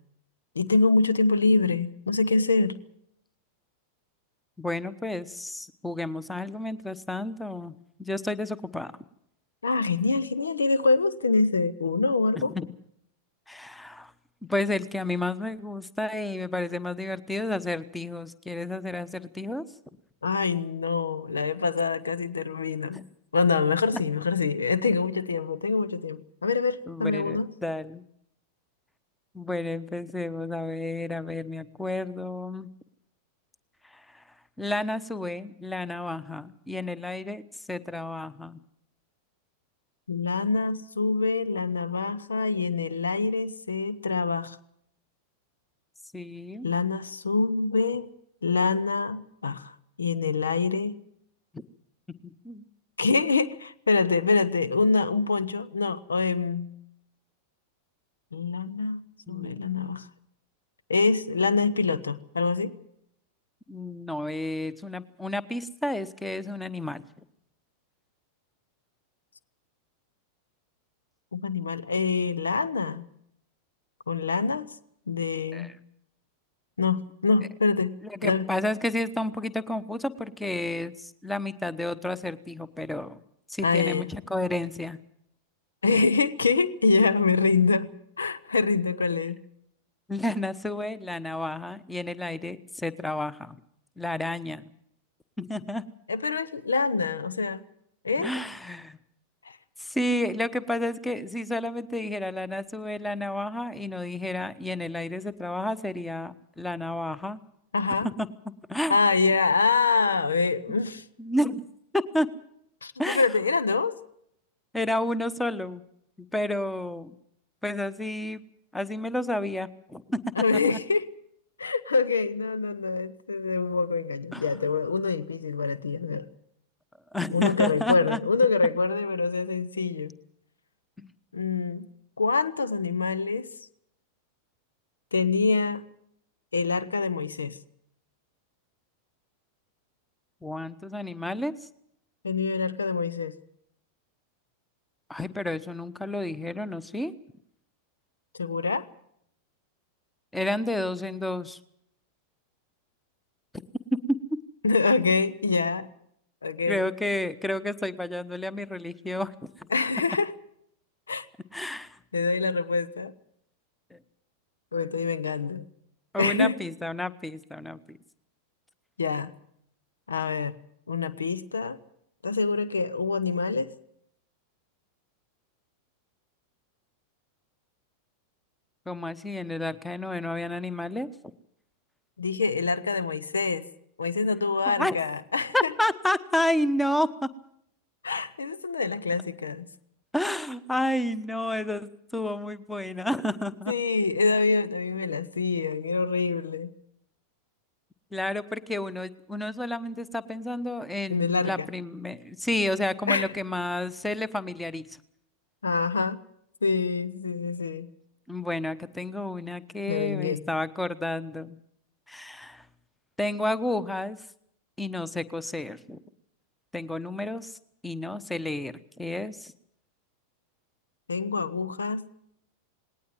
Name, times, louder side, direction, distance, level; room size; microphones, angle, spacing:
voice 1, 0.5-2.7 9.6-12.5 20.2-23.0 23.3-27.5 40.1-44.6 46.6-48.1 48.4-49.7 50.0-51.0 53.0-56.7 58.3-59.0 59.3-60.1 60.9-62.7 71.3-73.1 74.1-74.7 75.1-75.7 76.8-77.9 78.2-78.5 83.6-84.1 85.8-87.9 88.2-89.4 96.1-97.6 98.0-98.3 99.5-99.6 107.7-108.1 108.9-111.0 112.8-114.0 120.4-121.1 121.6-126.3 127.3-130.1 131.3-131.9 132.2-133.5 135.1-135.8 136.5-137.6 142.2-143.3 148.4-148.9 154.6-155.9 156.4-156.8 159.7-160.3 161.1-161.3 162.1-163.1 164.7-165.6 166.2-166.6 169.0-169.3 170.1-170.6 170.9-171.8 172.2-173.7 182.2-183.7 184.0-185.7 188.0-189.7 193.7-196.7 201.1-201.7 203.1-203.3 205.6-206.2 206.6-207.9 209.9-210.4 221.1-222.1, left 4 dB, 75° left, 0.9 m, -25 dB
voice 2, 4.6-8.9 12.4-12.7 13.5-14.1 14.4-19.7 22.9-23.0 23.9-24.0 26.9-28.0 29.3-32.7 33.8-34.2 34.6-38.6 46.1-46.7 52.2-52.7 59.3-59.8 63.7-67.0 75.5-75.7 78.0-83.2 83.5-85.0 90.1-93.6 94.0-94.7 95.4-95.8 98.2-99.0 99.8-107.4 108.0-109.0 111.2-111.6 111.9-112.3 113.0-113.2 114.7-115.8 116.2-117.1 117.6-118.4 118.7-120.2 120.7-120.8 124.3-124.5 127.1-128.2 131.0-131.1 140.4-141.5 145.1-147.1 150.3-151.6 153.9-154.4 156.7-159.7 161.5-162.0 163.9-164.0 166.1-168.0 178.9-181.1 184.7-185.0 185.5-187.3 190.1-193.7 198.1-205.0 208.3-211.6 212.1-212.7 213.2-214.2 214.8-216.0 216.7-217.6 217.8-219.5, left 1 dB, 5° left, 1.1 m, -31 dB
19.5 x 18.5 x 7.8 m
figure-of-eight pair, 90°, 0 cm